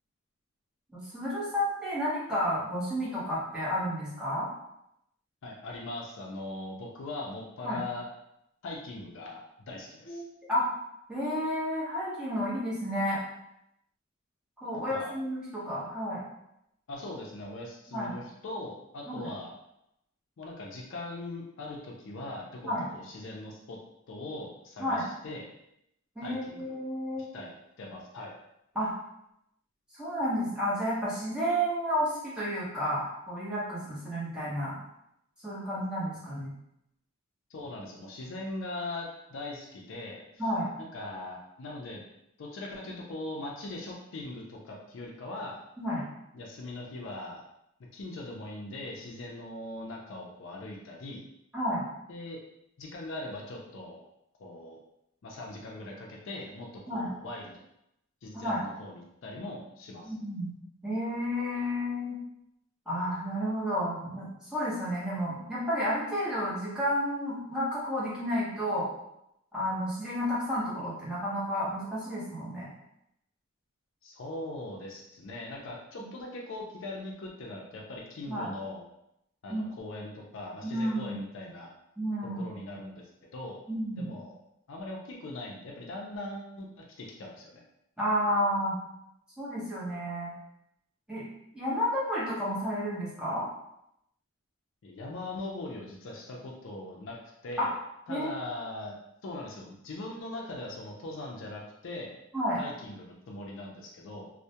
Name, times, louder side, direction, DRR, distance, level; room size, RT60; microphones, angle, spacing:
voice 1, 0.9-4.5 7.6-7.8 10.1-10.2 10.5-10.7 11.1-13.2 14.6-16.2 17.9-18.1 19.1-19.3 22.6-22.8 24.8-25.0 26.2-27.3 28.7-28.9 29.9-34.8 35.4-36.5 40.4-40.7 45.8-46.1 51.5-51.8 56.9-57.1 58.3-58.6 60.0-60.5 60.8-62.2 62.9-68.9 69.5-72.7 78.3-78.5 79.5-79.6 80.6-81.2 82.0-82.4 83.7-84.1 88.0-88.7 89.4-90.3 91.1-91.2 91.5-93.5 97.6-97.7 98.1-98.3 102.3-102.6, equal, 5° right, -9 dB, 0.7 m, -31 dB
voice 2, 5.4-8.1 8.6-10.2 14.7-15.2 16.9-19.5 20.4-23.8 24.1-25.5 26.2-26.8 27.2-28.3 37.5-40.4 40.9-42.0 42.4-45.6 46.3-47.4 47.9-51.2 52.1-52.4 52.8-54.0 54.4-54.8 55.2-57.6 58.2-60.1 74.0-78.9 79.4-81.7 82.4-83.0 83.3-83.7 84.0-84.3 84.7-87.6 94.8-97.7 98.1-102.1 102.6-104.3, left 2 dB, 60° left, -1 dB, 0.4 m, -40 dB
2.2 x 2.1 x 2.7 m, 0.81 s
head